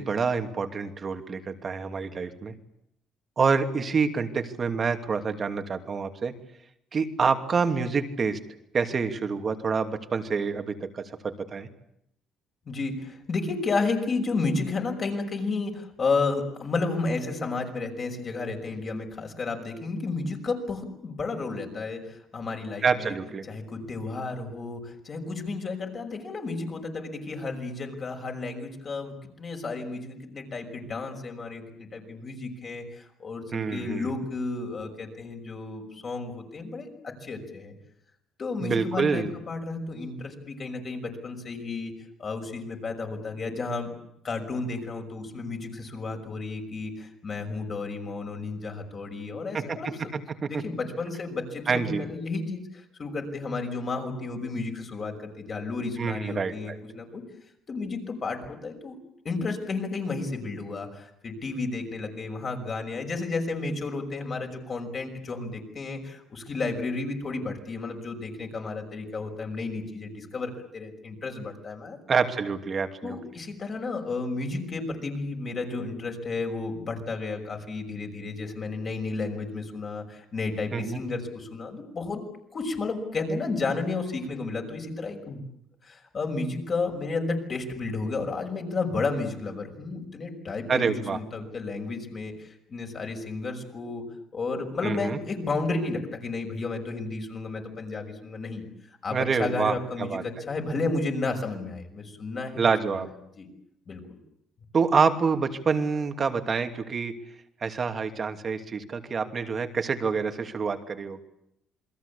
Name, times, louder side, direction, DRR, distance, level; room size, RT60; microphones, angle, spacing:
voice 1, 0.0-2.5 3.4-6.3 6.9-8.4 8.7-11.7 22.8-23.5 33.5-34.1 38.6-39.3 49.5-49.8 50.5-50.6 51.7-52.0 56.0-56.8 72.1-73.2 80.7-81.0 90.7-91.2 94.8-95.2 99.1-100.2 102.6-103.1 104.7-107.1 107.6-111.2, right 5 dB, 35° right, 7 dB, 2.7 m, -27 dB
voice 2, 12.7-23.1 23.5-33.4 33.7-37.7 38.4-41.9 42.2-43.9 44.2-50.0 50.5-57.2 57.7-59.0 59.2-72.0 73.0-82.2 82.5-85.4 85.8-94.0 94.3-98.6 99.0-102.6 103.4-103.5 103.9-104.2, left 3 dB, 35° left, 3 dB, 5.9 m, -32 dB
28.5 x 22.0 x 8.6 m, 0.76 s
cardioid pair, 130°, 0 cm